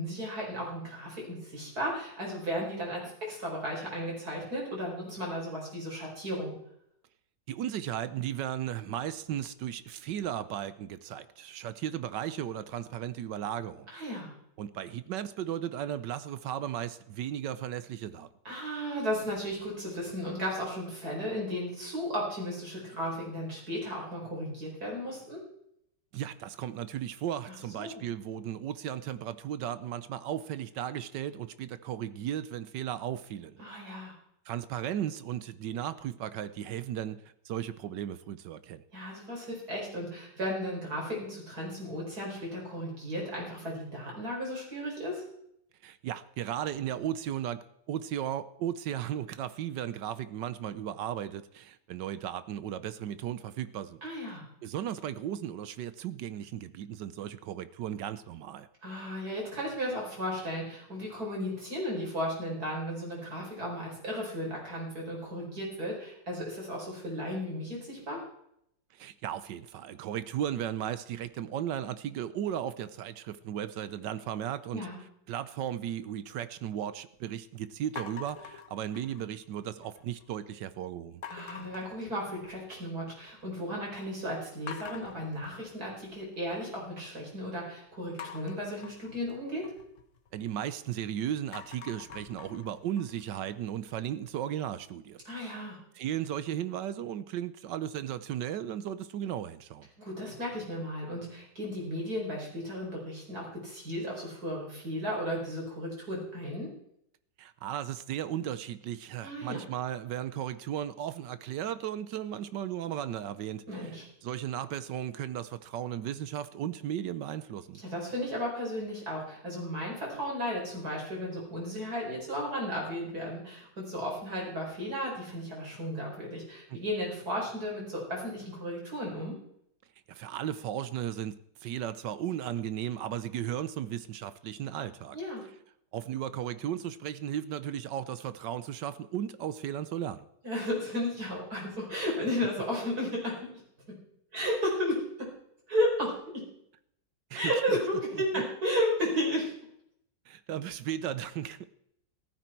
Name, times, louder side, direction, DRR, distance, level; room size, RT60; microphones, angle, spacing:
voice 1, 0.0-6.5 13.9-14.3 18.5-25.4 27.5-28.0 33.6-34.1 38.9-45.2 54.0-54.5 58.8-68.2 74.7-75.0 81.3-89.7 95.3-95.8 100.0-106.7 109.2-109.6 113.7-114.0 117.8-129.4 135.1-135.4 140.4-143.5 144.3-145.3 145.7-146.5 147.3-149.5, equal, 55° right, -2 dB, 5.7 m, -34 dB
voice 2, 7.5-13.9 14.6-18.3 26.1-33.6 34.5-38.8 45.8-54.0 54.6-58.7 68.9-74.9 75.3-81.2 90.3-95.2 96.0-99.9 107.4-113.6 114.2-117.8 126.7-126.8 130.1-135.2 135.9-140.2 144.4-144.5 147.3-147.8 148.1-148.2 150.3-151.7, right 10 dB, 75° right, 14 dB, 1.4 m, -35 dB
sound 1, 78.0-79.4 79.8-80.3 81.2-82.8 83.1-83.6 84.0-84.1 84.7-86.8 88.2-91.0 91.4-94.3, left 7 dB, 45° left, 1.4 m, -47 dB
15.0 x 13.5 x 4.5 m, 0.74 s
omnidirectional pair, 2.0 m